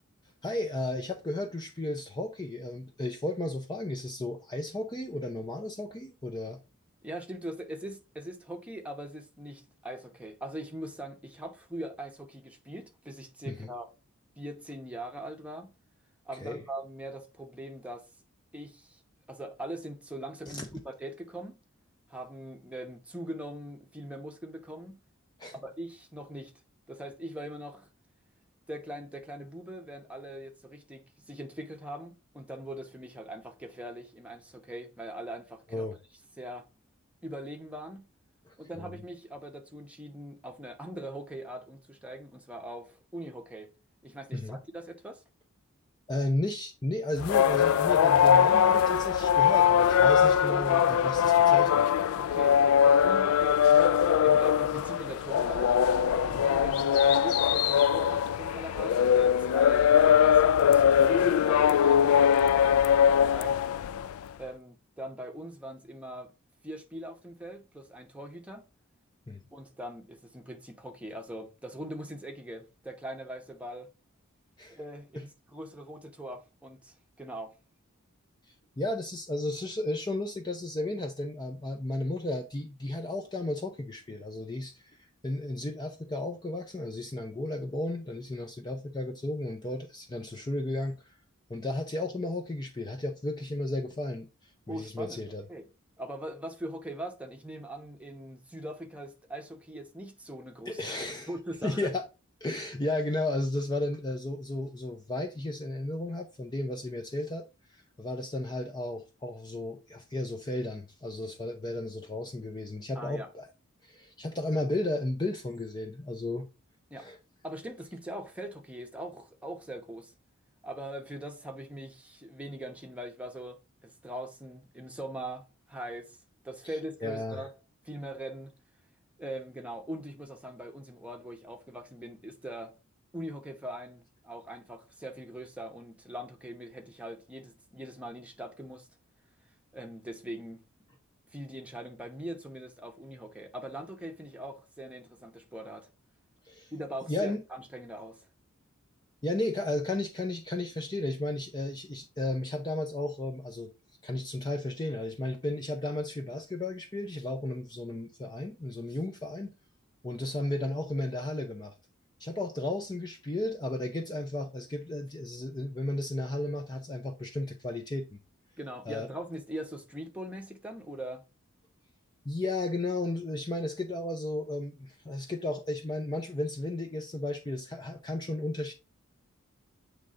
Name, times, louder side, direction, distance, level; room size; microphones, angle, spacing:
voice 1, 0.4-6.6 13.5-13.7 16.4-16.6 20.5-20.7 25.4-25.6 35.7-36.0 38.5-38.9 44.3-44.6 46.1-51.9 56.3-56.5 69.3-69.4 74.6-74.8 75.1-75.2 78.8-91.1 91.5-95.4 100.7-101.3 101.6-102.0 102.4-107.4 107.7-113.5 113.8-116.5 116.9-117.2 127.0-127.5 146.5-146.7 147.1-147.4 149.2-153.7 154.0-159.5 160.0-161.7 162.2-168.2 168.9-169.1 172.2-178.7, left 2 dB, 20° left, 0.6 m, -34 dB
voice 2, 7.0-13.9 14.4-15.7 16.3-18.0 18.5-19.0 19.3-21.6 22.1-24.9 25.5-26.5 26.9-27.9 28.7-35.9 36.4-36.7 37.2-38.1 38.6-43.7 44.0-45.2 52.2-53.8 54.2-55.8 56.2-63.6 64.4-66.3 66.6-68.7 69.5-73.9 74.7-77.5 94.7-95.2 95.5-95.7 96.0-100.8 101.3-101.9 112.9-113.3 116.9-117.1 117.4-120.1 120.6-126.2 126.4-127.5 127.8-128.5 129.2-132.7 133.1-138.9 139.7-140.6 141.3-145.9 146.7-148.2 168.6-171.2, right 1 dB, 5° right, 1.0 m, -41 dB
sound 1, 47.2-64.2, left 8 dB, 75° left, 0.3 m, -22 dB
8.1 x 3.3 x 3.7 m
head